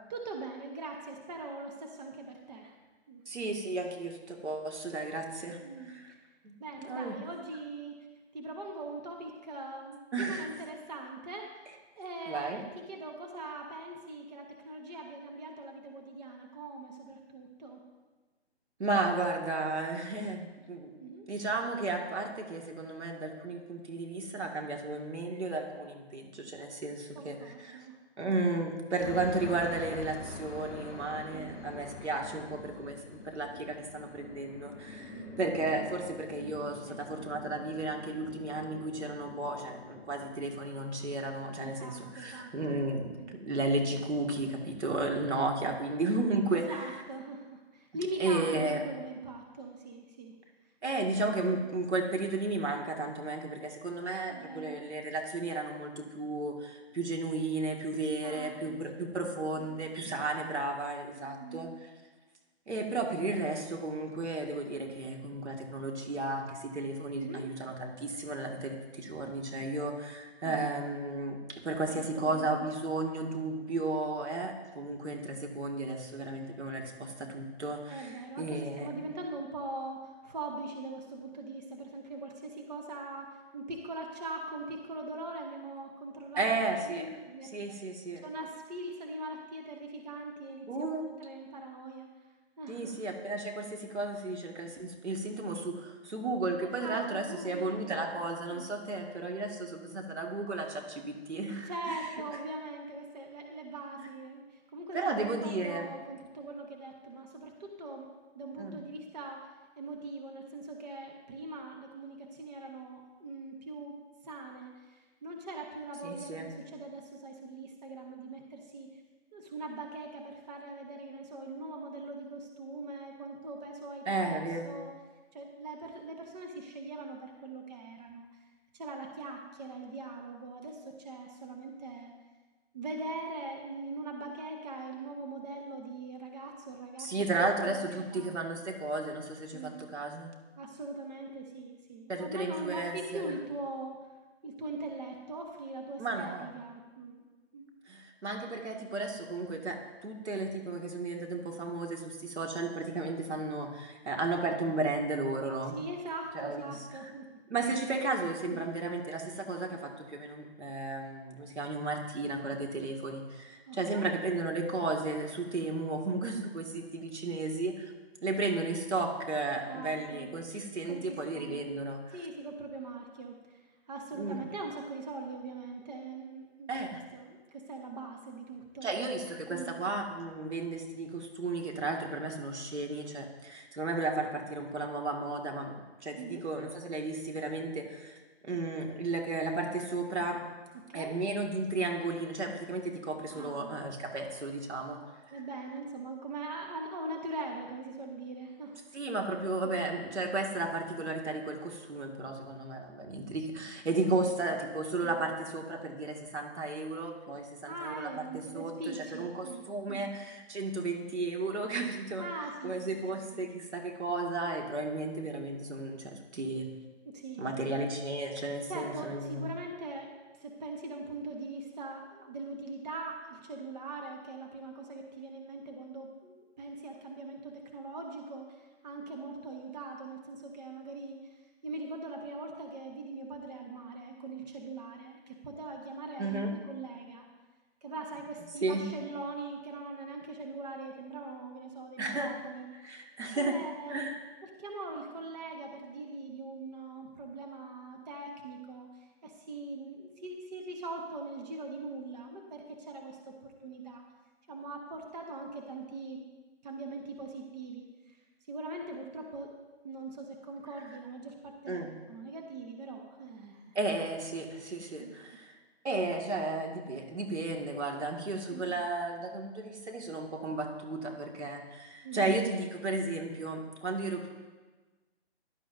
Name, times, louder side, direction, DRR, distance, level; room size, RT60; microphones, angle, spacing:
voice 1, 0.1-2.7 3.1-3.2 5.6-6.2 6.6-8.1 8.3-11.6 12.0-17.8 21.0-21.3 27.1-27.9 28.2-28.4 31.3-31.8 35.1-35.5 36.9-37.3 41.5-42.8 43.2-43.4 45.5-45.7 46.5-50.3 51.5-51.6 54.3-54.8 57.9-58.7 59.6-60.2 61.1-61.7 67.1-67.5 70.4-70.7 71.9-72.6 77.9-87.8 88.2-92.1 92.6-93.0 96.6-98.2 98.5-98.6 101.6-109.5 109.8-113.9 114.2-118.9 119.3-124.9 125.3-128.3 128.7-132.1 132.7-137.3 137.6-138.4 139.5-139.8 140.6-144.0 144.4-147.2 147.5-147.7 155.7-157.3 158.5-158.7 163.7-164.1 169.5-170.3 170.9-171.6 172.1-176.7 177.1-178.9 179.5-179.8 186.2-186.4 190.9-191.2 193.3-193.8 195.3-198.8 203.9-204.3 205.0-205.2 207.7-210.1 212.2-213.1 213.3-213.5 217.1-217.9 218.7-231.2 231.6-237.3 237.8-243.0 243.3-244.1 244.4-254.0 254.5-256.2 256.6-258.2 258.5-259.5 259.8-263.7 265.0-265.1 268.5-268.6 272.0-272.4, right 3 dB, 40° right, 2 dB, 1.2 m, -42 dB
voice 2, 3.3-6.1 6.4-7.2 10.1-10.5 12.3-12.6 18.8-20.9 21.3-27.8 28.2-47.0 48.2-48.8 50.8-61.9 62.7-79.0 86.4-87.1 87.5-88.2 90.7-91.1 92.7-102.1 104.0-104.1 104.9-105.9 108.6-108.8 116.0-116.5 124.1-124.7 137.0-140.3 142.1-143.2 146.0-146.5 147.9-155.8 156.3-157.1 157.5-167.9 168.2-172.2 174.1-174.4 176.7-177.0 178.8-185.7 186.0-188.2 188.4-190.5 190.9-195.0 195.3-195.4 198.9-212.3 212.6-216.7 217.4-219.5 236.2-236.5 238.6-238.8 242.0-242.3 242.8-243.6 243.9-244.3 261.7-261.9 263.8-265.6 265.8-274.3, right 2 dB, 80° right, 2 dB, 2.1 m, -34 dB
sound 1, 29.0-43.3, left 3 dB, 15° left, 1.5 m, -45 dB
16.5 x 11.0 x 2.7 m, 1.3 s
hypercardioid pair, 160°, 33 cm